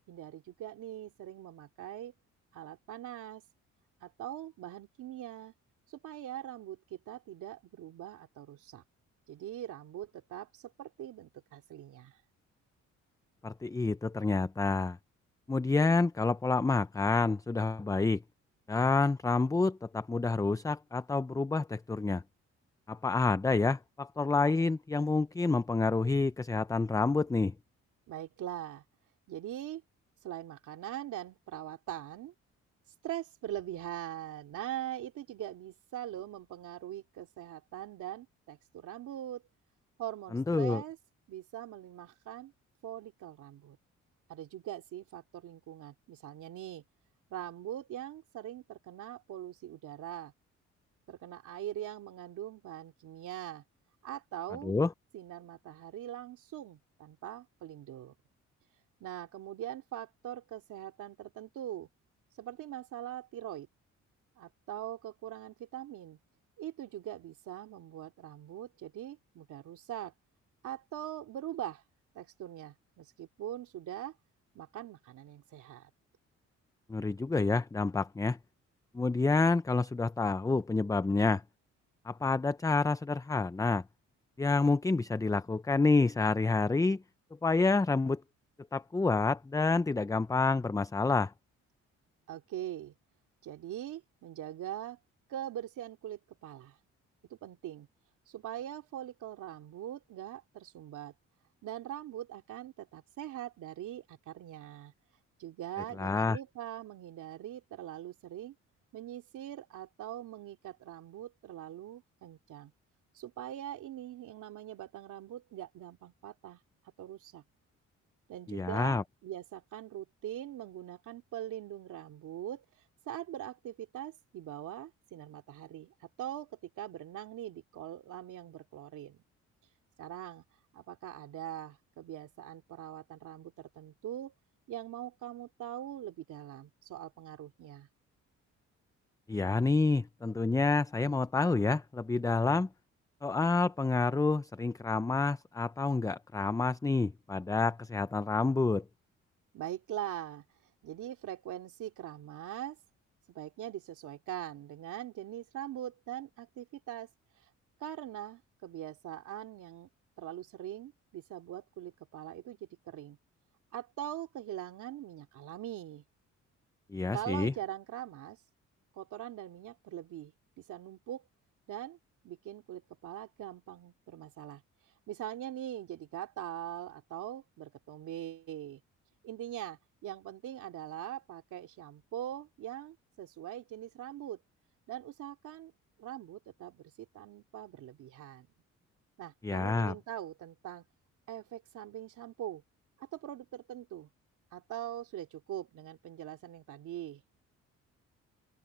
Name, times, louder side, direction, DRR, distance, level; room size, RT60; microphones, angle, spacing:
voice 1, 0.1-2.1 2.5-3.4 4.0-5.5 5.9-8.8 9.3-12.2 28.1-28.8 29.3-29.8 30.2-32.3 33.0-39.4 40.0-41.0 41.3-42.5 42.8-43.8 44.3-46.8 47.3-50.3 51.1-53.6 54.0-54.7 55.1-58.1 59.0-61.9 62.4-63.7 64.4-66.2 66.6-70.1 70.6-71.8 72.1-74.2 74.5-75.9 92.3-92.9 93.4-95.0 95.3-96.8 97.3-97.9 98.3-101.1 101.6-104.9 105.4-108.5 108.9-112.7 113.1-116.6 117.0-117.4 118.3-129.2 130.0-130.4 130.7-134.3 134.7-137.9 149.5-152.8 153.3-157.1 157.3-157.5 157.8-159.9 160.2-163.2 163.7-166.0 167.1-168.4 168.9-171.3 171.7-172.0 172.2-178.8 179.2-184.4 184.9-185.7 186.0-188.5 189.2-190.8 191.3-192.6 193.0-194.1 194.5-197.2, right 12 dB, 80° right, 2.8 m, -42 dB
voice 2, 13.4-15.0 15.5-18.2 18.7-22.2 22.9-27.5 40.3-40.8 54.6-54.9 76.9-78.4 78.9-81.4 82.1-83.8 84.4-87.0 87.4-88.2 88.7-91.3 106.0-106.4 118.5-119.0 139.3-142.7 143.2-148.8 166.9-167.5 189.4-189.9, left 3 dB, 10° left, 0.5 m, -28 dB
open air
cardioid pair, 90°, 30 cm